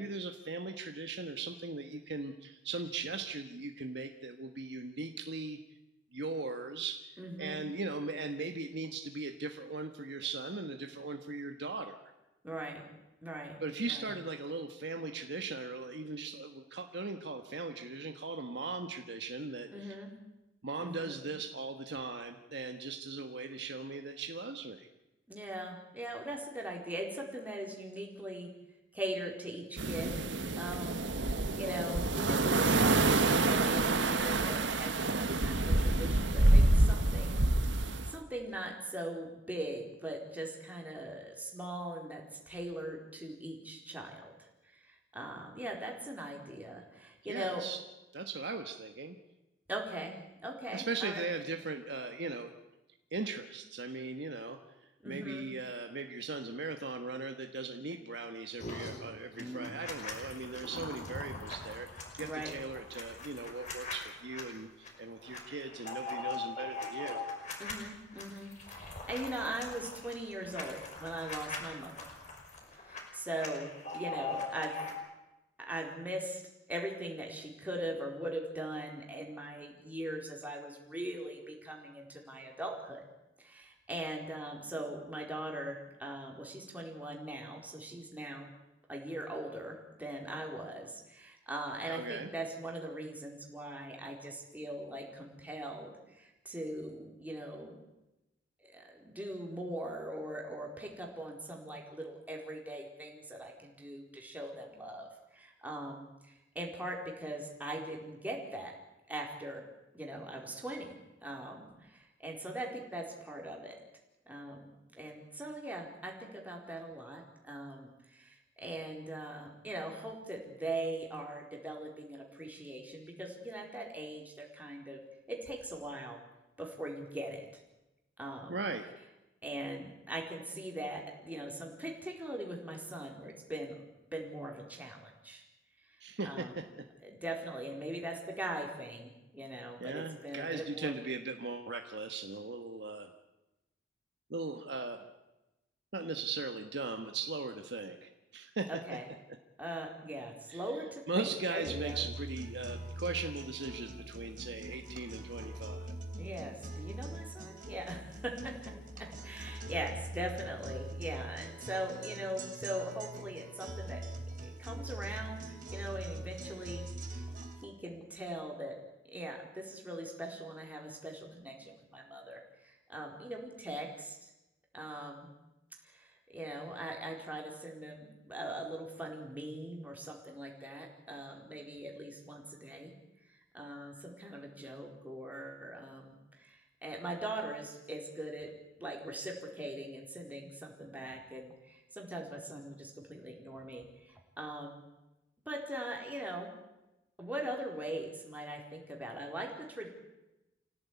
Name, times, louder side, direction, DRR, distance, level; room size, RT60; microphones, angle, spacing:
voice 1, 0.0-5.6 6.1-7.1 7.4-12.0 13.6-20.0 20.6-24.9 47.2-47.8 48.1-49.1 50.7-52.5 53.1-67.3 91.9-92.3 128.5-128.8 136.0-136.6 139.8-143.1 144.3-145.0 145.9-148.7 150.5-150.7 151.1-156.0, right 3 dB, 65° right, 5 dB, 1.5 m, -39 dB
voice 2, 7.2-7.6 12.4-12.8 13.2-13.6 13.9-14.0 19.7-20.1 20.8-21.2 25.3-28.5 28.9-30.1 30.6-37.4 37.7-44.3 44.6-47.6 49.7-51.2 55.0-55.5 59.4-59.8 62.2-62.5 67.6-72.1 72.8-73.7 73.9-74.9 75.7-76.4 76.7-83.0 83.4-88.5 88.9-97.8 98.7-105.1 105.3-106.1 106.5-108.7 109.1-109.6 109.9-111.0 111.2-113.8 114.3-125.0 125.3-126.2 126.6-127.4 128.2-128.6 129.4-133.8 134.1-135.4 135.9-136.5 137.0-140.9 148.7-149.0 149.6-152.0 156.2-158.5 159.0-164.0 164.4-165.5 165.7-167.3 167.6-168.8 169.1-174.3 174.7-175.3 175.8-182.9 183.5-188.5 188.8-194.8 195.5-196.5 197.2-199.9, right 1 dB, 10° right, -1 dB, 4.5 m, -41 dB
sound 1, 29.8-38.1, right 2 dB, 85° right, 1.6 m, -27 dB
sound 2, 58.6-59.0 59.4-64.4 64.8-65.0 65.2-67.7 68.1-73.0 73.3-74.9, left 3 dB, 40° left, 5.8 m, -42 dB
sound 3, 151.6-167.6, right 1 dB, 50° right, 3.4 m, -43 dB
27.0 x 17.0 x 9.5 m, 0.96 s
head